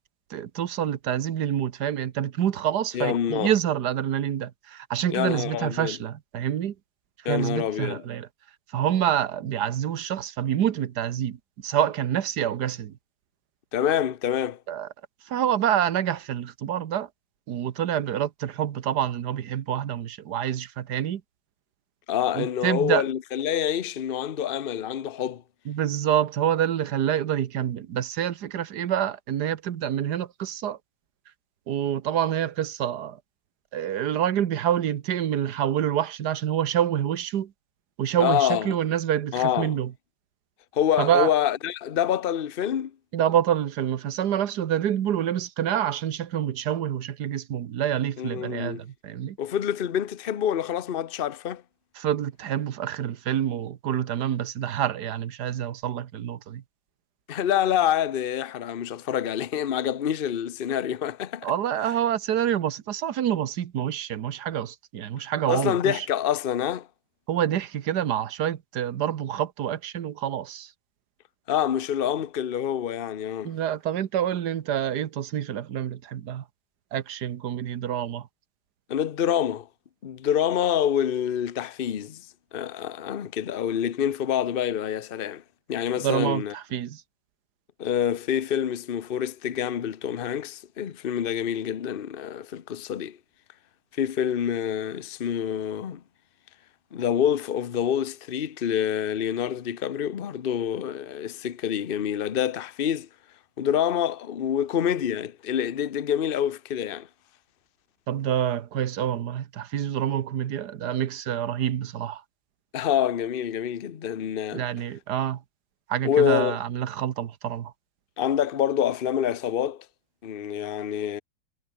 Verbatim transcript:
ت توصل للتعذيب للموت فاهم، أنت بتموت خلاص يا الله! فيظهر الأدرينالين ده، عشان يا كده نهار نسبتها أبيض! فاشلة فاهمني، عشان يا كده نهار نسبتها أبيض! قليلة، فهُم بيعذبوا الشخص فبيموت بالتعذيب، سواء كان نفسي أو جسدي. تمام، تمام. آآ، فهو بقى نجح في الاختبار ده، وطلع بإرادة الحب طبعًا إن هو بيحب واحدة ومش وعايز يشوفها تاني. آه، إنه هو وبتبدأ اللي خلّاه يعيش إنه عنده أمل، عنده حُب. بالضبط، هو ده اللي خلّاه يقدر يكمّل، بس هي الفكرة في إيه بقى، إن هي بتبدأ من هنا القصة، وطبعًا هي قصة آآ، الراجل بيحاول ينتقم من اللي حوّله لوحش ده عشان هو شوّه وشه، وشوّه شكله آه، والناس بقت بتخاف آه. منه. هو فبقى هو ده ده بطل الفيلم؟ ده بطل الفيلم، فسمّى نفسه The Deadpool ولبس قناع عشان شكله متشوه وشكل جسمه لا يليق لبني إمم، آدم، فاهمني؟ وفضلت البنت تحبه والّا خلاص ما عادتش عارفاه؟ فضلت تحبه في آخر الفيلم وكلّه تمام، بس ده حرق يعني مش عايز أوصل لك للنقطة دي. لا، لا عادي احرق مش هاتفرّج عليه ما عجبنيش السيناريو. والله هو سيناريو بسيط، أصل هو فيلم بسيط ما هوش ما هوش حاجة أسط يعني ما هوش حاجة واو ما أصلًا ضحك فيهوش أصلًا ها؟ هو ضحك كده مع شوية ضرب وخبط وأكشن وخلاص. آه، مش العمق اللي هو يعني آه. لأ، طَب أنت قُل لي أنت إيه تصنيف الأفلام اللي بتحبها؟ أكشن، كوميدي، دراما؟ أنا الدراما، الدراما والتحفيز آآ، أنا كده أو الاتنين في بعض بقى يبقى يا سلام، يعني دراما مثلًا والتحفيز. آآ، في فيلم اسمه فورست جامب لتوم هانكس، الفيلم ده جميل جدًا في القصة دي. في فيلم اسمه The Wolf of the Wall Street لليوناردو دي كابريو برضه السكة دي جميلة، ده تحفيز ودراما وكوميديا ال د د جميل أوي في كده يعني. طَب ده كويس أوي والله، تحفيز ودراما وكوميديا، ده mix رهيب بصراحة. آه، جميل، جميل جدًا. يعني آه، حاجة كده عامل لك خلطة محترمة. وعندك برضه أفلام العصابات، إمم، يعني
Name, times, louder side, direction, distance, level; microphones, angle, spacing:
voice 1, 0.3-6.7 7.2-8.3 8.7-11.4 11.6-12.9 14.7-14.9 15.2-17.1 17.5-21.2 22.3-23.0 25.6-30.8 31.7-33.2 33.7-37.5 38.0-39.9 41.0-41.3 43.1-49.4 51.9-56.6 61.4-66.1 67.3-70.7 73.4-76.4 76.9-78.3 86.0-87.0 108.1-112.2 114.5-115.4 115.9-117.7, right 10 dB, 60° right, 1.5 m, -27 dB
voice 2, 2.9-3.5 5.1-6.0 7.2-8.0 13.7-14.6 22.1-25.4 38.2-38.7 39.3-39.8 40.7-42.9 48.2-48.8 49.4-51.6 57.3-61.5 65.5-66.9 71.5-73.5 78.9-79.7 80.0-82.2 82.5-85.4 85.7-86.5 87.8-93.2 94.0-96.0 96.9-103.1 103.6-107.1 112.7-114.6 116.0-116.6 118.2-119.8 120.2-121.2, left 9 dB, 65° left, 0.5 m, -26 dB
omnidirectional pair, 2.2 m